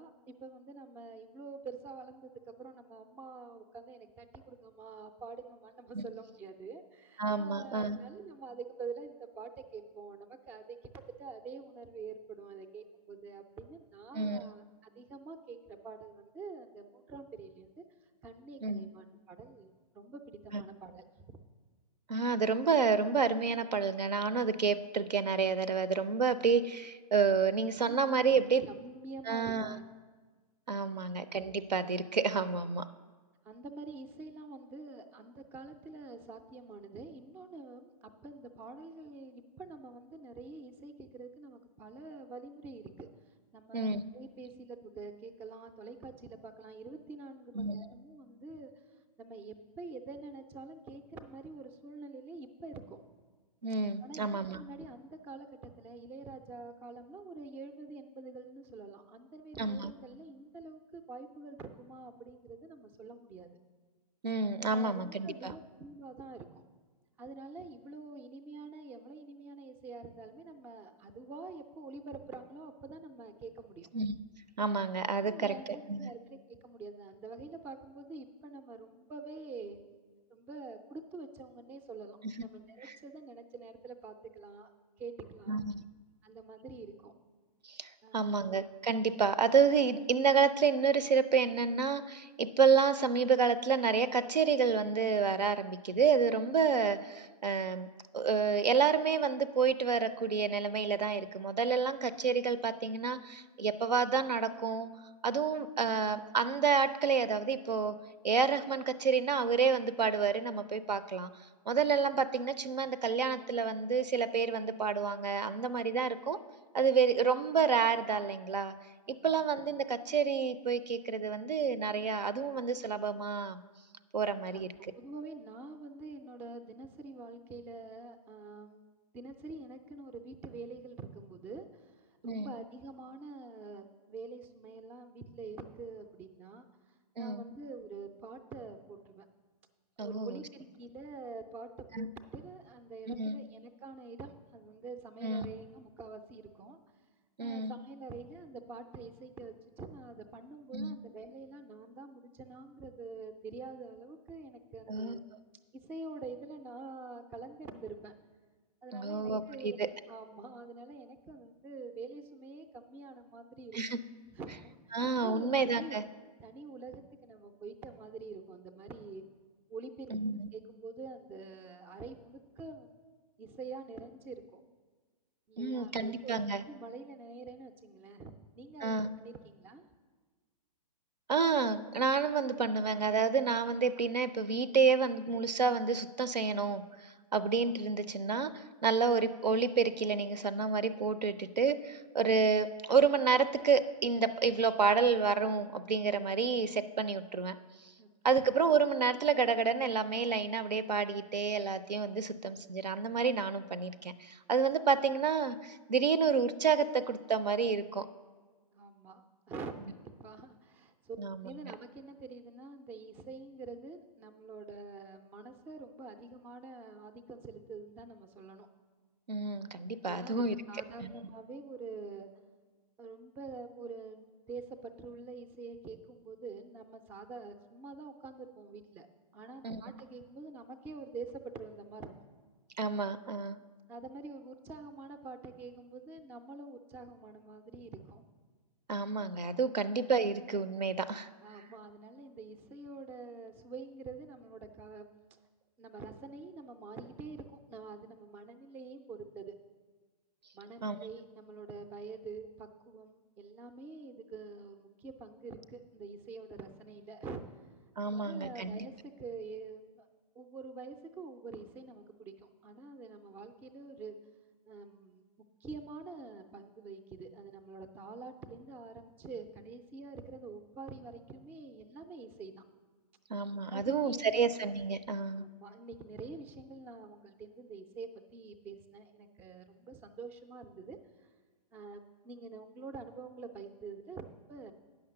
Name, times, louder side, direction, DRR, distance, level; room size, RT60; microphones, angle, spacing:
voice 1, 0.0-10.8 11.2-14.6 15.0-17.8 18.2-21.4 27.7-28.0 28.2-29.8 30.9-31.1 33.4-37.9 38.2-43.1 43.5-43.9 44.1-48.7 49.2-53.0 54.0-63.6 64.7-66.6 67.2-73.9 75.2-79.8 80.3-84.7 85.0-85.6 86.2-87.1 88.0-88.4 119.1-119.4 124.5-124.7 124.9-136.6 137.2-139.3 140.0-146.8 147.4-155.2 155.7-158.1 158.8-159.8 160.1-163.8 164.2-164.9 165.2-166.0 166.4-169.2 169.7-170.1 170.5-172.9 173.4-174.6 175.5-176.3 176.7-179.8 198.0-198.1 208.7-211.2 211.4-218.7 220.1-222.3 223.0-229.1 229.3-232.1 233.9-238.2 241.4-245.1 245.8-249.5 250.5-257.4 258.0-260.1 260.4-264.2 264.7-265.2 265.6-272.6 273.7-274.5 275.4-281.0 281.7-284.7, right 4 dB, 10° right, 9 dB, 0.3 m, -47 dB
voice 2, 7.2-8.0 14.1-14.5 18.6-18.9 20.5-20.6 22.1-28.6 29.3-29.7 30.7-32.9 43.7-44.0 47.6-47.9 53.6-54.6 59.6-59.9 64.2-65.5 73.9-74.2 74.6-75.5 75.9-76.1 82.2-82.3 85.5-85.8 87.6-97.9 98.1-104.9 105.2-108.0 108.2-111.3 111.7-116.4 116.7-118.7 119.1-123.6 124.1-124.7 132.2-132.5 137.2-137.4 140.0-140.4 141.9-142.1 143.1-143.4 145.2-145.5 147.4-147.7 150.7-151.0 154.9-155.2 158.9-159.9 163.7-164.0 164.9-166.0 170.1-170.5 175.6-176.6 178.8-179.1 181.3-197.6 198.2-208.1 211.2-211.5 219.3-220.6 221.0-221.1 229.6-229.8 232.8-233.6 238.9-241.3 250.8-251.0 258.0-258.8 273.3-275.4, right 5 dB, 85° right, 15 dB, 0.5 m, -29 dB
9.1 x 5.9 x 6.6 m, 1.4 s
figure-of-eight pair, 115°, 21 cm